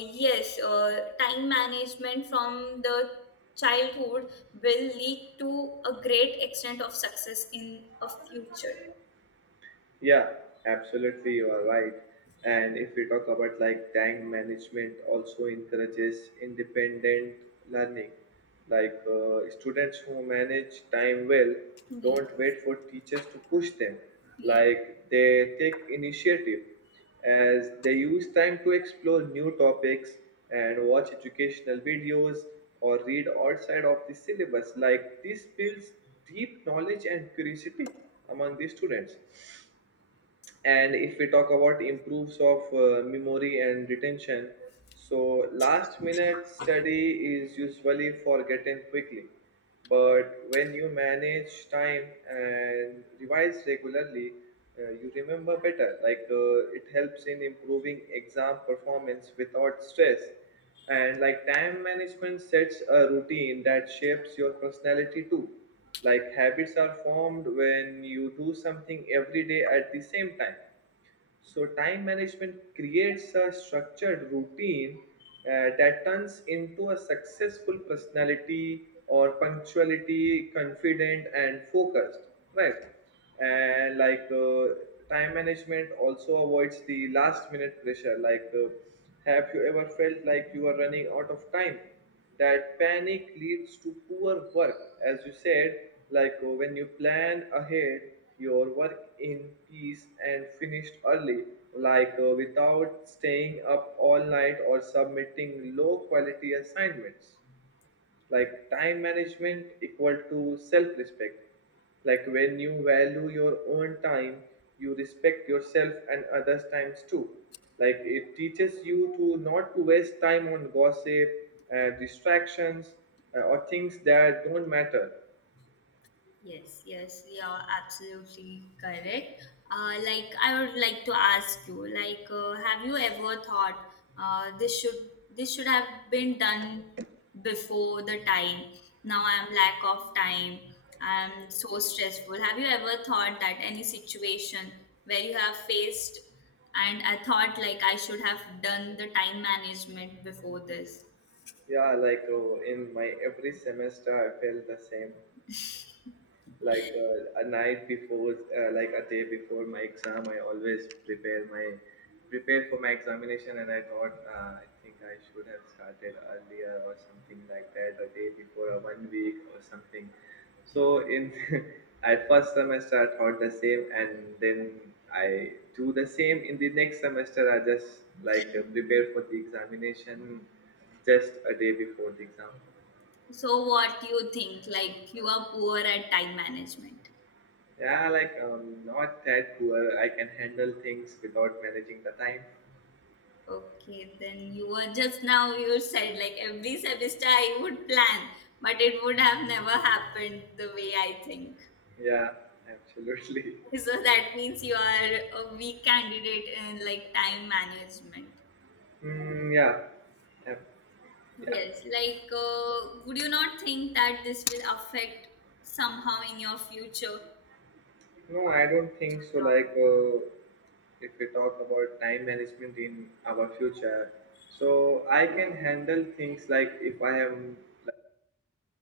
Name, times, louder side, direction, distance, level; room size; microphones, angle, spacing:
voice 1, 0.0-3.1 3.6-8.8 21.9-22.2 23.1-23.2 24.4-24.6 46.0-46.1 46.6-46.7 60.8-60.9 75.3-75.4 126.4-133.8 134.2-136.8 137.3-138.7 139.0-140.7 141.0-144.7 145.1-146.1 146.7-150.9 155.5-155.9 156.5-156.9 178.3-178.4 183.3-187.0 193.5-193.6 193.9-201.5 203.7-208.3 211.4-215.1 215.7-217.2 218.5-218.6 219.4-219.5, left 5 dB, 55° left, 1.9 m, -29 dB
voice 2, 10.0-11.9 12.4-17.3 17.7-18.1 18.7-20.7 20.9-21.6 22.0-23.2 23.5-24.0 24.4-26.6 27.2-30.1 30.5-32.4 32.8-35.8 36.3-37.9 38.3-39.1 39.5-39.6 40.6-44.7 45.1-49.3 49.9-54.3 54.8-60.2 60.9-65.5 66.0-70.6 71.6-75.0 75.4-78.8 79.1-82.1 82.5-82.8 83.4-88.8 89.3-91.8 92.4-95.8 96.1-98.0 98.4-101.4 101.7-103.0 103.2-107.1 108.3-111.3 112.0-114.4 114.8-117.3 117.8-121.3 121.7-122.8 123.3-125.1 137.0-137.1 151.7-155.2 156.6-161.8 162.3-164.6 165.0-166.9 167.3-169.3 169.7-170.1 170.7-171.7 172.0-174.8 175.1-177.8 178.2-180.4 181.1-182.5 187.8-192.4 202.0-202.4 202.7-203.6 209.0-209.9 210.5-210.6 211.4-211.6 218.3-220.3 221.2-224.1 224.6-227.6, right 3 dB, 60° right, 0.9 m, -27 dB
23.0 x 16.5 x 7.2 m
head